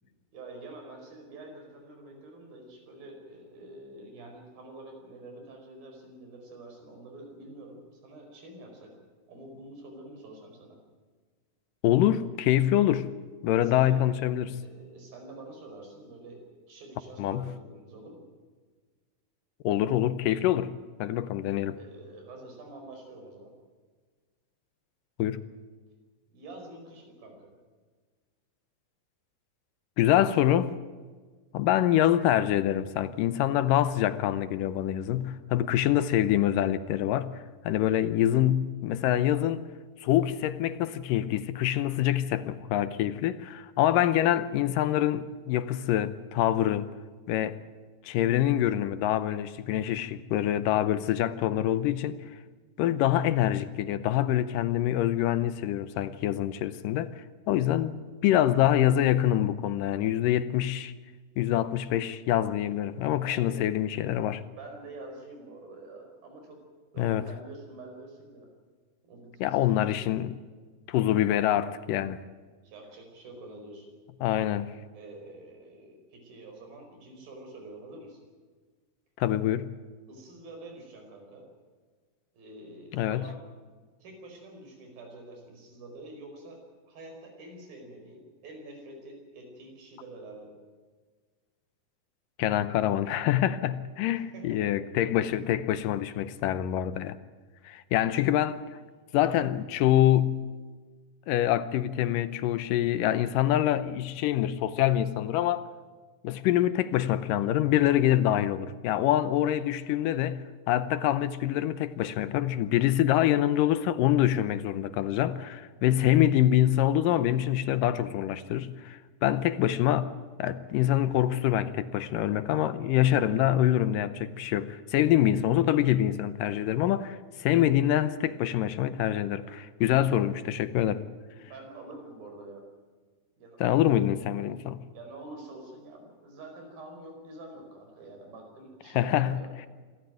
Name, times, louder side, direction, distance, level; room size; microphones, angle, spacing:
voice 1, 0.3-8.9 9.3-10.8 13.6-14.0 14.5-18.3 21.8-23.5 26.3-27.5 63.3-63.6 64.6-66.6 66.9-68.5 69.1-69.3 69.6-70.0 72.6-73.9 74.9-78.2 80.1-81.5 82.3-83.4 84.0-86.6 86.8-90.5 94.1-94.7 131.5-132.6 133.4-133.7 134.9-139.5, right 2 dB, 85° right, 6.8 m, -46 dB
voice 2, 11.8-13.1 13.4-14.6 17.2-17.5 19.6-20.7 21.0-21.8 25.2-25.4 30.0-30.7 31.5-37.4 37.6-39.7 40.0-46.9 47.3-47.6 48.0-52.2 52.8-58.0 58.2-60.9 61.4-64.4 67.0-67.2 69.4-70.3 70.9-72.2 74.2-74.7 79.2-79.7 82.9-83.2 92.4-97.2 97.6-98.6 99.1-100.4 101.3-105.7 106.2-120.1 120.4-131.0 133.6-134.8 138.9-139.4, left 12 dB, 75° left, 2.3 m, -25 dB
26.5 x 13.5 x 9.2 m
omnidirectional pair, 4.1 m